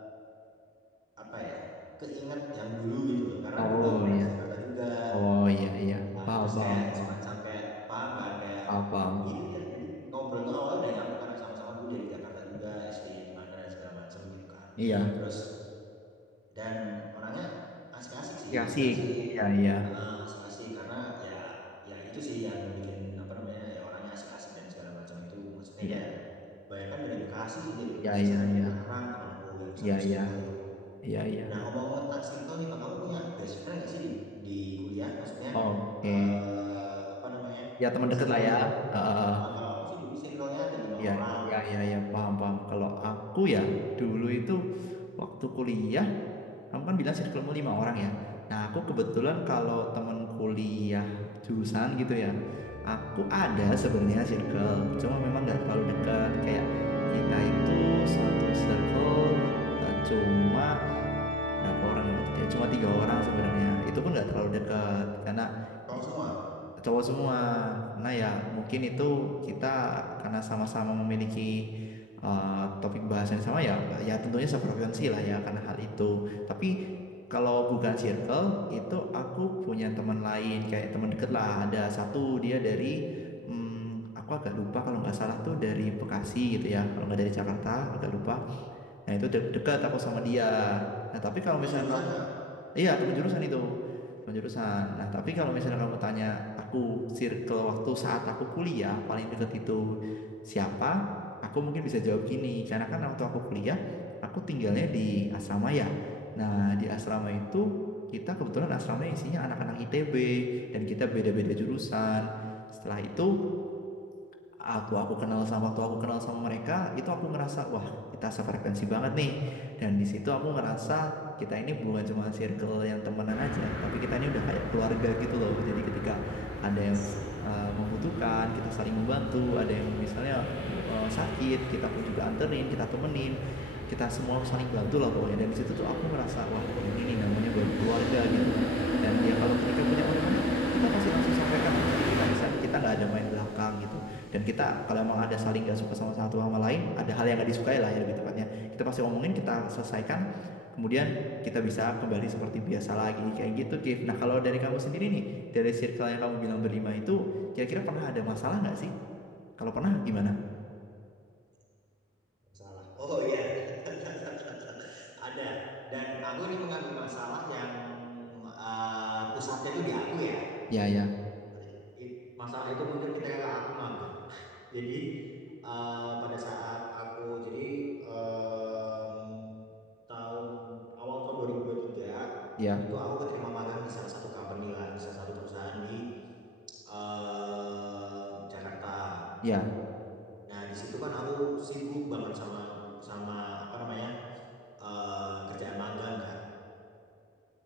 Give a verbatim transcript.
apa ya, keinget yang dulu gitu loh. Karena dulu aku Oh pernah iya. Jakarta juga. Oh iya iya. Nah, Paham terus paham kayak paham. semacam kayak paham kan kayak Paham paham. gini deh. Jadi ngobrol tuh awalnya udah nyambung karena sama-sama dulu dari Jakarta juga, S D-nya di mana dan segala macem gitu kan. Iya. Terus dan orangnya asik-asik sih, Ya sih. asik-asik. Iya iya. Heeh, asik-asik karena ya ya itu sih yang bikin apa namanya ya orangnya asik-asik dan segala macam itu maksudnya ya Iya. kebanyakan dari Bekasi sih dari Iya Bekasi iya sama dari iya. Tangerang temanku yang Iya satu iya. circle itu. Iya iya. Nah ngomong-ngomong tentang circle nih Pak, kamu punya best friend nggak sih di, di kuliah? Maksudnya Oke. eh apa namanya Ya teman deket lah ya. circle-nya? Heeh. Ah, kalau aku sih dulu circle-nya ada lima Iya, orang. iya, iya, iya, paham, paham. Kalau aku ya dulu itu waktu kuliah, kamu kan bilang circlemu lima orang ya. Nah, aku kebetulan kalau temen kuliah jurusan gitu ya, aku ada sebenarnya circle, cuma memang nggak terlalu dekat. Kayak kita itu satu circle eh, cuma berapa orang ya waktu itu ya? Cuma tiga orang sebenarnya. Itu pun nggak terlalu dekat karena Kamu semua? cowok semua. Nah ya mungkin itu kita karena sama-sama memiliki uh, topik bahasan yang sama ya, ya tentunya sefrekuensi lah ya karena hal itu. Tapi kalau bukan circle itu aku punya teman lain kayak teman deket lah. Ada satu dia dari hmm, aku agak lupa kalau nggak salah tuh dari Bekasi gitu ya. Kalau nggak dari Jakarta agak lupa. Nah itu de- dekat aku sama dia. Nah tapi kalau Teman misalnya jurusan kamu nggak? iya, teman jurusan itu. Teman jurusan. Nah, tapi kalau misalnya kamu tanya aku circle waktu saat aku kuliah paling deket itu siapa? Aku mungkin bisa jawab gini, karena kan waktu aku kuliah, aku tinggalnya di asrama ya. Nah, di asrama itu kita kebetulan asramanya isinya anak-anak I T B dan kita beda-beda jurusan. Setelah itu aku aku kenal sama waktu aku kenal sama mereka itu aku ngerasa wah kita sefrekuensi banget nih, dan di situ aku ngerasa kita ini bukan cuma circle yang temenan aja tapi kita ini udah kayak keluarga gitu loh. Jadi ketika ada yang uh, membutuhkan kita saling membantu, ada yang misalnya uh, sakit kita pun juga anterin, kita temenin, kita semua saling bantu lah pokoknya. Dan di situ tuh aku merasa wah ini nih namanya baru keluarga gitu. Dan ya kalau ketika punya teman kita pasti langsung sampaikan kita misalnya kita nggak ada main belakang gitu, dan kita kalau emang ada saling gak suka sama satu sama lain, ada hal yang gak disukai lah ya lebih tepatnya, kita pasti omongin, kita selesaikan, kemudian kita bisa kembali seperti biasa lagi kayak gitu Kif. Nah kalau dari kamu sendiri nih, dari circle yang kamu bilang berlima itu kira-kira pernah ada masalah nggak sih? Kalau pernah gimana? Salah. Oh iya. Ada. Dan aku ini mengambil masalah yang eh, pusatnya itu di aku ya. Ya ya. I- Masalah itu muncul ketika aku magang. Jadi eh, pada saat aku jadi em, tahun awal tahun dua ribu dua puluh tiga itu Ya. aku keterima magang di salah satu company lah, di salah satu perusahaan di eh, Jakarta. Ya. Nah, di situ kan aku sibuk banget sama sama apa namanya? eh, kerjaan magang kan.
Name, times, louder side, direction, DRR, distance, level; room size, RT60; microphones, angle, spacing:
voice 1, 1.2-1.7 2.0-5.2 6.1-8.8 9.2-14.9 15.2-15.4 16.5-17.6 17.9-19.4 19.8-26.2 26.7-30.8 31.5-35.6 36.0-37.7 38.2-38.9 39.4-41.6 65.9-66.4 91.6-92.2 126.9-127.5 162.5-165.6 165.9-170.5 172.0-174.5 174.7-175.3 175.6-179.6 180.1-182.4 182.8-186.1 186.9-189.3 190.5-194.2 194.8-196.3, equal, 25° right, -1 dB, 3.5 m, -37 dB
voice 2, 3.6-4.3 5.1-7.2 8.7-9.3 14.8-15.2 18.5-19.0 19.4-19.9 25.8-26.0 28.0-28.8 29.8-30.4 31.0-31.5 35.5-36.4 37.8-39.5 41.0-46.1 46.7-48.2 48.5-56.8 57.1-59.5 59.8-60.9 61.6-65.7 66.8-76.9 77.3-88.6 89.1-92.0 92.7-93.8 94.3-100.2 100.5-101.1 101.4-103.8 104.2-106.1 106.4-107.8 108.1-112.4 112.8-113.4 114.6-117.9 118.2-127.1 127.4-138.7 139.0-140.5 140.8-150.3 150.8-155.3 155.5-157.3 157.6-159.0 159.6-160.4 170.7-171.1 182.6-182.9 189.4-189.7, left 1 dB, 50° left, 5 dB, 1.6 m, -30 dB
Organ, 52.3-64.2, equal, 75° right, 5.9 m, -31 dB
sound 1, 123.3-142.3, left 1 dB, 85° left, 7.2 m, -36 dB
sound 2, 136.5-144.5, equal, ahead, 7.0 m, -31 dB
18.5 x 16.5 x 8.8 m, 2.6 s
head